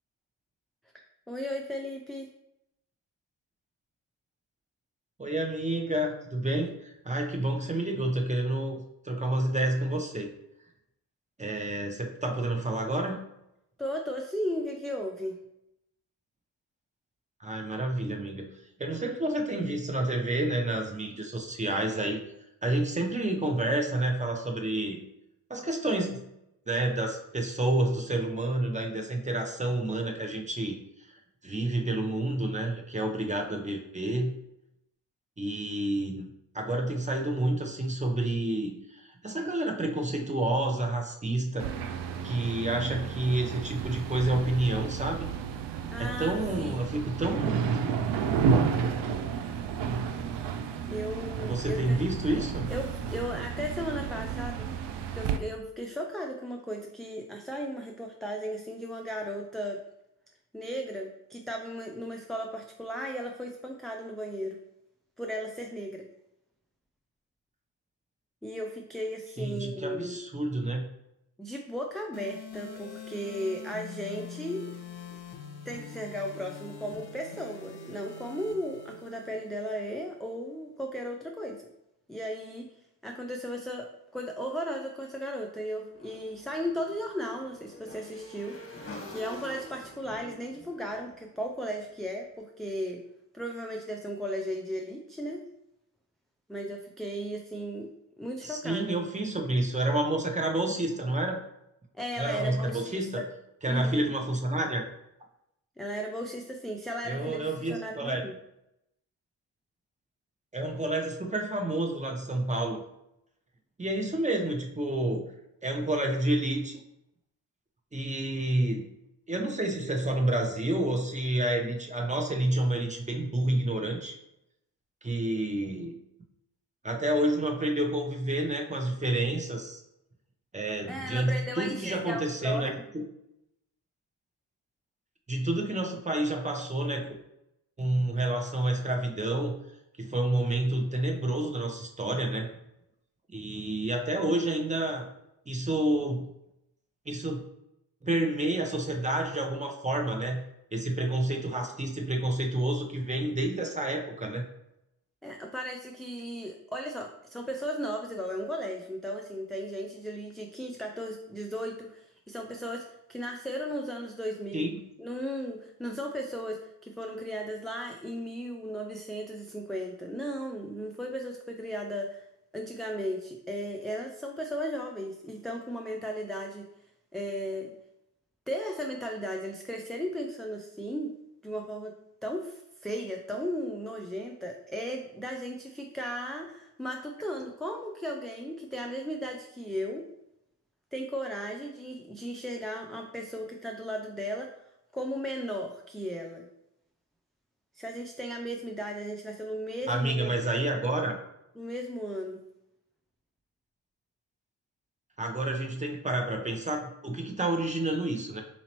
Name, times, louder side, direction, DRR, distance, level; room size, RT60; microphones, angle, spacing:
voice 1, 1.3-2.3 13.8-15.4 45.9-46.8 50.9-52.1 52.7-54.7 55.1-59.8 60.5-64.6 65.2-66.1 68.4-70.2 71.4-74.7 75.6-81.7 82.1-82.7 83.0-83.9 84.1-93.0 93.3-95.4 96.5-97.9 98.2-99.0 101.9-103.2 103.7-104.1 105.8-108.3 130.9-132.6 155.2-164.7 165.0-172.3 172.5-176.6 177.1-177.7 178.5-181.1 181.4-181.9 182.2-190.1 190.9-194.5 194.9-196.5 197.7-200.4 201.6-202.4, equal, ahead, 0 dB, 0.3 m, -36 dB
voice 2, 5.2-10.3 11.4-13.2 17.4-18.5 18.8-22.2 22.6-25.0 25.5-26.2 26.7-30.8 31.4-34.3 35.4-36.3 36.5-42.0 42.2-45.3 46.0-47.9 51.5-52.7 69.4-70.8 98.4-101.4 102.2-103.2 103.6-104.8 107.0-108.2 110.5-112.8 113.8-115.2 115.6-116.8 117.9-118.8 119.3-124.2 125.0-125.9 126.8-129.8 130.5-132.7 135.3-137.1 137.8-139.6 140.0-142.5 143.3-145.1 145.5-146.3 147.1-147.4 148.0-150.4 150.7-154.4 164.5-164.8 199.9-201.2 205.2-208.4, right 1 dB, 15° right, 3 dB, 0.7 m, -29 dB
sound 1, 41.6-55.4, right 6 dB, 65° right, 0.5 m, -31 dB
sound 2, 72.1-80.1, left 5 dB, 55° left, 0.8 m, -44 dB
Motorcycle / Engine, 85.9-92.1, left 1 dB, 25° left, 1.3 m, -46 dB
4.1 x 2.9 x 2.9 m, 0.83 s
supercardioid pair, 50°, 47 cm